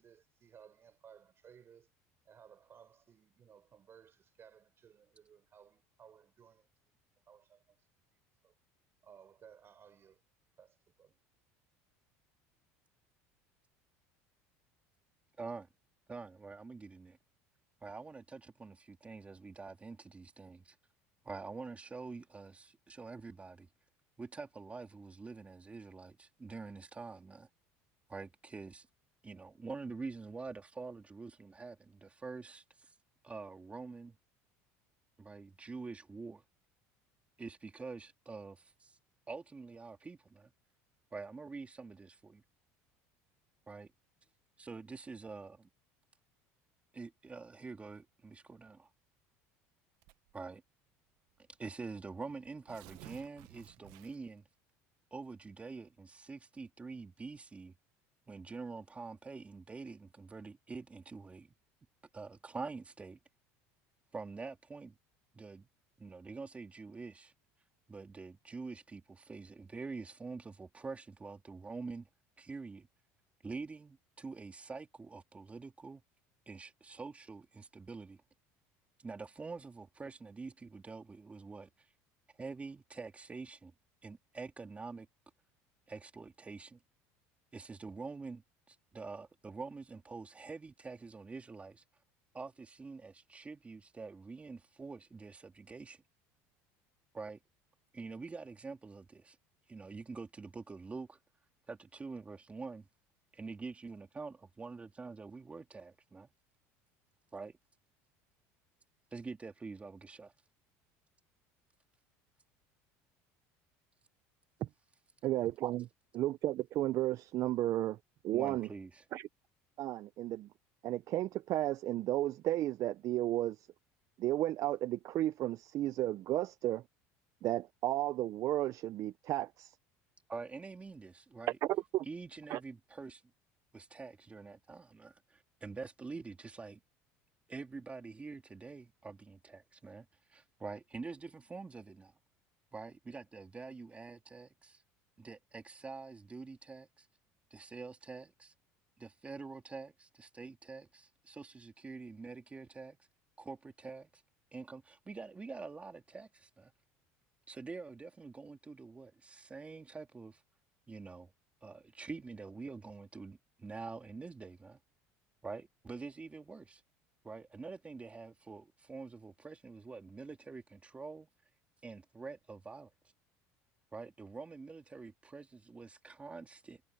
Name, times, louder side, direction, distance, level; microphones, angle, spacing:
voice 1, 0.0-1.9 2.3-6.7 7.3-7.8 8.4-8.5 9.0-10.2 10.6-11.2, right 8 dB, 35° right, 5.6 m, -60 dB
voice 2, 15.4-15.7 16.1-17.2 17.8-20.7 21.2-23.7 24.2-27.5 28.1-28.9 29.2-32.9 33.2-34.1 35.2-36.4 37.4-39.0 39.3-40.5 41.1-42.4 43.7-43.9 44.6-45.7 46.9-48.9 50.3-50.6 51.6-54.5 55.1-57.7 58.3-61.5 62.1-63.2 64.1-65.0 65.3-65.7 66.0-67.3 67.9-72.1 72.4-72.9 73.4-76.0 76.5-78.2 79.0-81.9 82.4-83.7 84.0-85.1 85.9-86.8 87.5-91.8 92.3-96.0 97.1-97.4 97.9-99.4 99.7-101.2 101.7-102.9 103.3-106.3 107.3-107.6 109.1-110.3 118.3-119.0 130.3-131.6 132.1-133.2 133.7-136.8 137.5-142.1 142.7-144.8 145.2-147.1 147.5-148.5 149.0-153.0 153.4-154.2 154.5-156.7 157.5-160.4 160.9-161.3 161.6-164.8 165.4-166.8 167.2-171.3 171.8-172.9 173.9-176.8, right 4 dB, 20° right, 3.1 m, -46 dB
Tearing, 50.0-50.4 51.3-51.4 51.7-51.8 52.4-54.4, right 21 dB, 70° right, 1.3 m, -55 dB
voice 3, 115.2-115.9 116.1-118.0 118.2-118.7 119.1-119.3 119.8-120.5 120.8-123.6 124.2-126.8 127.4-129.7 131.7-132.1 132.5-132.6, right 14 dB, 50° right, 0.6 m, -33 dB
supercardioid pair, 105°, 7 cm